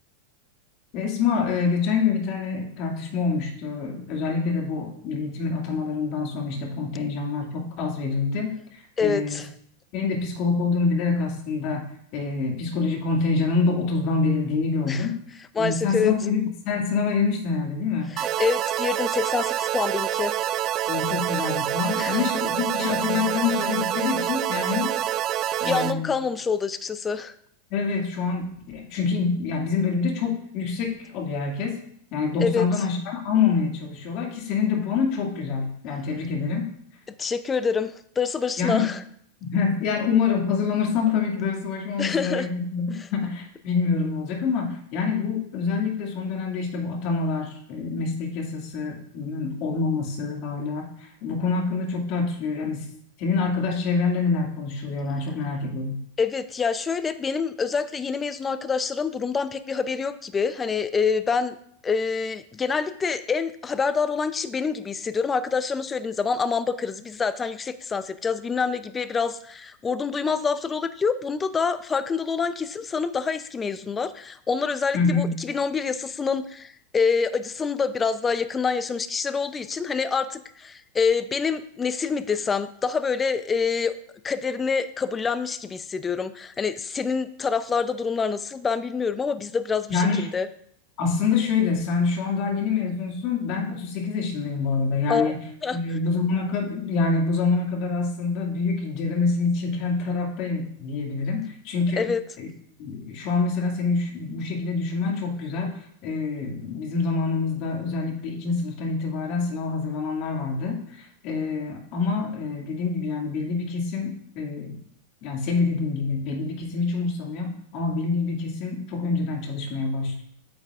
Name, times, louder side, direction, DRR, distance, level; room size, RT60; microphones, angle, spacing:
voice 1, 0.9-8.5 9.0-9.4 9.9-11.9 12.1-15.1 15.6-18.1 20.9-24.9 25.6-26.1 27.7-31.8 32.1-36.7 38.6-38.9 39.4-50.9 51.2-52.8 53.2-56.0 74.9-75.3 89.9-90.3 91.0-95.4 95.7-102.1 102.4-102.5 102.8-114.8 115.2-120.2, left 4 dB, 55° left, 1 dB, 2.2 m, -26 dB
voice 2, 9.0-9.5 14.9-15.1 15.6-16.1 18.2-20.3 22.0-22.2 25.4-27.3 32.4-32.6 37.2-39.0 42.0-42.5 56.2-61.6 61.8-83.9 84.2-90.5 95.1-95.3 95.6-95.8 102.0-102.2, left 5 dB, 20° left, 13 dB, 0.5 m, -26 dB
sound 1, 18.2-25.9, right 12 dB, 40° right, 0.3 m, -26 dB
9.1 x 7.2 x 2.5 m, 0.67 s
hypercardioid pair, 110°, 0 cm